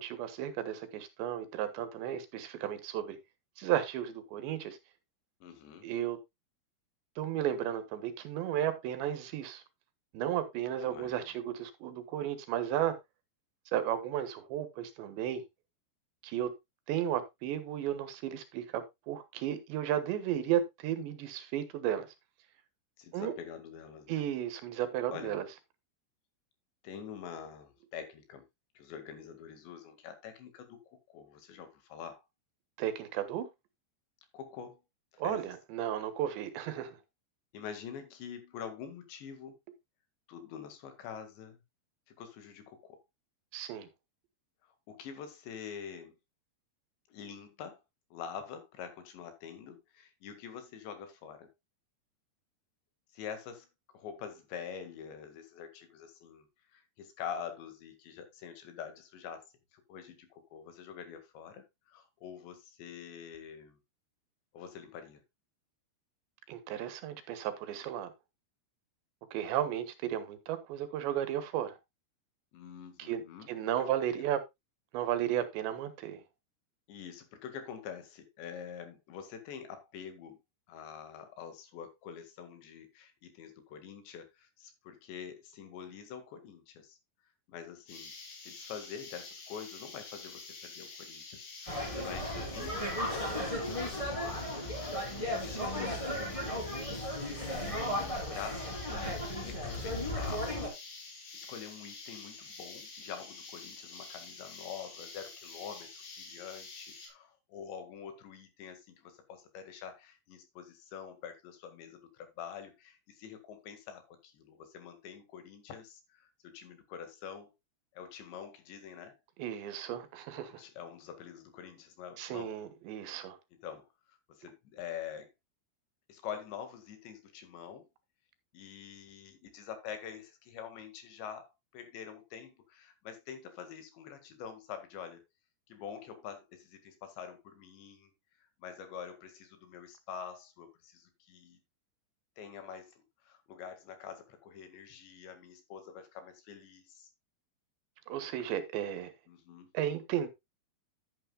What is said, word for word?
artigo acerca dessa questão e tratando, né, especificamente sobre esses artigos do Corinthians, Uhum. eu estou me lembrando também que não é apenas isso, não apenas Não alguns é? artigos dos do Corinthians, mas há, sabe, algumas roupas também que eu tenho apego e eu não sei lhe explicar porquê, e eu já deveria ter me desfeito delas. Se Um desapegado delas, né. Isso, me desapegado Olha, delas. tem uma técnica que os organizadores usam, que é a técnica do cocô. Você já ouviu falar? Técnica do? Cocô, Olha, fezes. não, nunca ouvi. Imagina que, por algum motivo, tudo na sua casa ficou sujo de cocô. Sim, O que você limpa, lava para continuar tendo, e o que você joga fora? Se essas roupas velhas, esses artigos, assim, riscados e que já sem utilidade sujassem hoje de cocô, você jogaria fora? Ou você ou você limparia? interessante pensar por esse lado, porque realmente teria muita coisa que eu jogaria fora, que que Uhum. não valeria não valeria a pena manter. Isso, porque o que acontece, eh, você tem apego à à sua coleção de itens do Corinthians, porque simboliza o Corinthians. Mas, assim, se desfazer dessas coisas não vai fazer você perder o Corinthians. Você vai inclusive pra se aproveitar, escolher um item muito bom de algo do Corinthians, uma camisa nova, zero quilômetro, brilhante, ou algum outro item, assim, que você possa até deixar em exposição perto da sua mesa do trabalho e se recompensar com aquilo. Você mantém o Corinthians, seu time do coração, é o Timão que dizem, né? Isso. O ti É um dos apelidos do Corinthians, não é o Timão? Sim, isso. Então, você, eh, escolhe novos itens do Timão e e desapega esses que realmente já perderam o tempo, mas tenta fazer isso com gratidão, sabe, de: "Olha, que bom que eu pa esses itens passaram por mim, mas agora eu preciso do meu espaço, eu preciso que tenha mais lugares na casa para correr energia, minha esposa vai ficar mais feliz". Ou seja, é Uhum. é enten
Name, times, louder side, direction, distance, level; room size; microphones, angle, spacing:
voice 1, 0.0-3.2 3.6-4.8 5.8-6.2 7.2-9.6 10.1-12.9 13.7-15.4 16.2-16.5 16.9-22.1 23.1-23.3 24.1-25.5 32.8-33.5 35.2-37.0 43.5-43.9 66.5-68.1 69.3-71.8 73.0-73.2 73.5-74.4 74.9-76.2 119.4-120.6 122.2-123.4 148.1-149.1 149.8-150.3, right 11 dB, 80° right, 3.5 m, -34 dB
voice 2, 5.4-5.9 10.8-11.4 23.0-24.2 25.1-25.4 26.8-28.4 28.8-32.2 34.3-34.8 35.1-35.5 37.5-39.5 40.3-41.6 42.1-43.0 44.6-46.2 47.1-47.8 48.1-51.5 53.1-53.7 53.9-63.8 64.5-65.2 72.5-73.5 73.8-74.0 76.9-80.4 80.7-87.0 87.5-88.1 88.4-94.2 95.2-96.6 97.4-100.5 101.3-117.5 117.9-119.2 120.4-122.6 123.5-125.3 126.1-127.9 128.5-135.2 135.7-138.1 138.6-141.6 142.4-147.1 149.3-149.7, left 7 dB, 80° left, 4.1 m, -46 dB
sound 1, 87.9-107.1, left 4 dB, 60° left, 4.8 m, -48 dB
sound 2, 91.7-100.7, left 1 dB, 10° left, 2.5 m, -35 dB
11.5 x 9.7 x 2.3 m
omnidirectional pair, 5.1 m